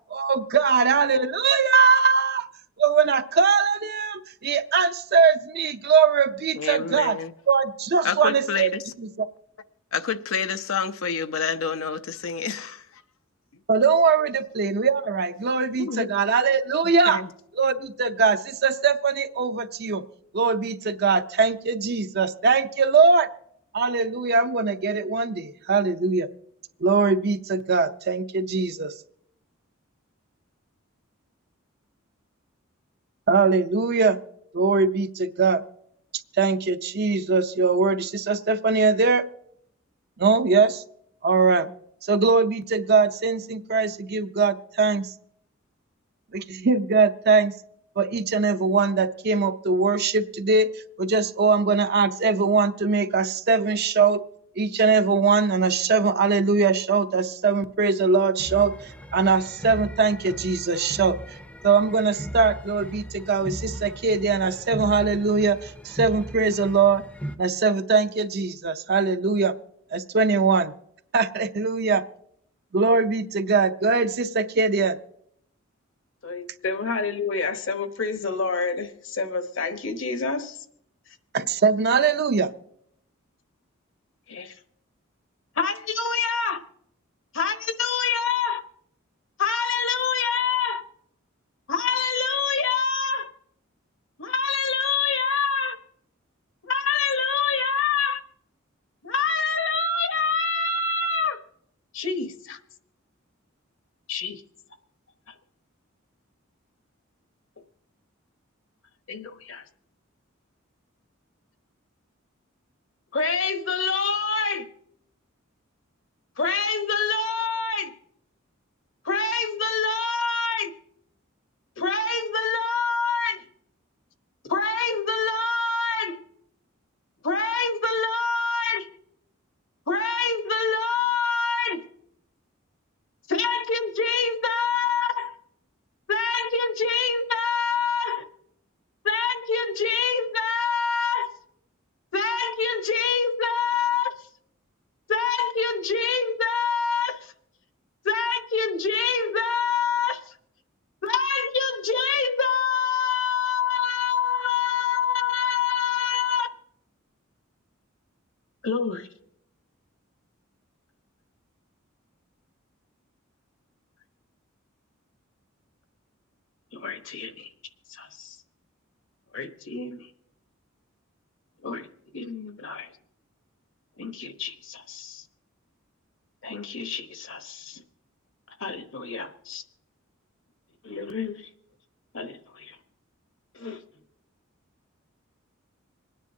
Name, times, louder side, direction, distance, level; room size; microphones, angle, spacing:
voice 1, 0.1-2.5 2.8-7.2 7.5-9.3 13.7-17.2 17.5-20.0 20.3-23.3 23.7-26.3 26.8-28.9 33.3-34.2 34.5-35.6 36.4-39.2 40.2-40.8 41.2-41.7 42.1-45.1 46.3-47.5 48.0-50.7 51.0-54.2 54.6-58.7 59.1-61.2 61.6-67.0 67.4-69.5 69.9-70.7 71.1-72.0 72.7-75.0 81.3-82.5, right 4 dB, 50° right, 0.6 m, -21 dB
voice 2, 6.6-7.3 8.0-8.7 9.9-12.8 15.8-16.1 17.1-17.2, left 6 dB, 85° left, 0.6 m, -28 dB
sound 1, 58.4-67.4, equal, 5° left, 0.5 m, -38 dB
voice 3, 76.2-80.6 84.3-84.5 85.6-86.6 87.3-88.6 89.4-90.8 91.7-93.3 94.2-95.8 96.6-98.2 99.0-101.4 101.9-102.6 104.1-104.4 109.1-109.6 113.1-114.7 116.4-117.9 119.0-120.7 121.8-123.4 124.5-126.2 127.2-128.9 129.9-131.8 133.3-135.4 136.1-138.2 139.0-141.3 142.1-144.1 145.1-147.3 148.0-150.2 151.0-156.5 158.6-159.1 166.7-167.5 167.9-168.4 169.3-170.0 171.6-171.9 172.1-172.9 174.0-175.2 176.4-177.8 178.6-179.6 180.8-181.5 182.1-182.8 183.5-183.8, left 5 dB, 65° left, 1.1 m, -26 dB
26.5 x 9.9 x 2.7 m
head